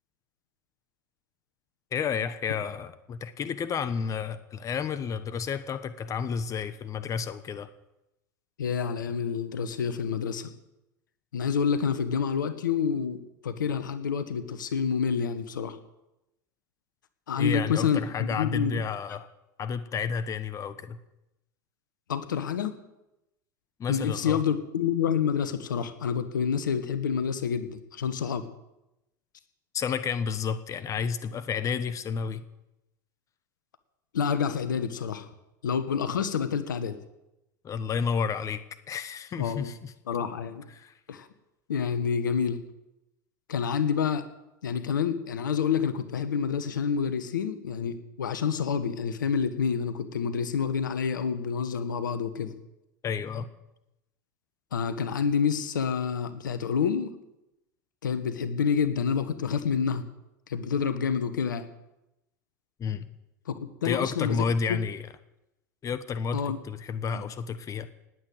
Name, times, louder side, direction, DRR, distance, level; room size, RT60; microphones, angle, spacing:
voice 1, 1.9-7.7 17.4-19.3 19.6-21.0 23.8-24.4 29.7-32.4 37.6-39.9 40.8-40.9 53.0-53.5 62.8-63.1 63.8-65.0 65.8-67.9, left 6 dB, 30° left, 13 dB, 1.2 m, -31 dB
voice 2, 8.6-10.5 11.3-15.8 17.3-18.8 22.1-22.8 23.9-28.4 34.1-35.3 35.6-37.0 39.4-39.7 40.1-40.6 41.1-41.3 41.7-42.6 43.5-44.3 44.6-52.5 54.7-57.1 58.0-60.0 60.5-61.7 63.5-63.6 63.8-64.8 66.3-66.6, left 6 dB, 80° left, 12 dB, 1.4 m, -28 dB
19.0 x 8.8 x 8.0 m, 0.91 s
hypercardioid pair, 85°, 10 cm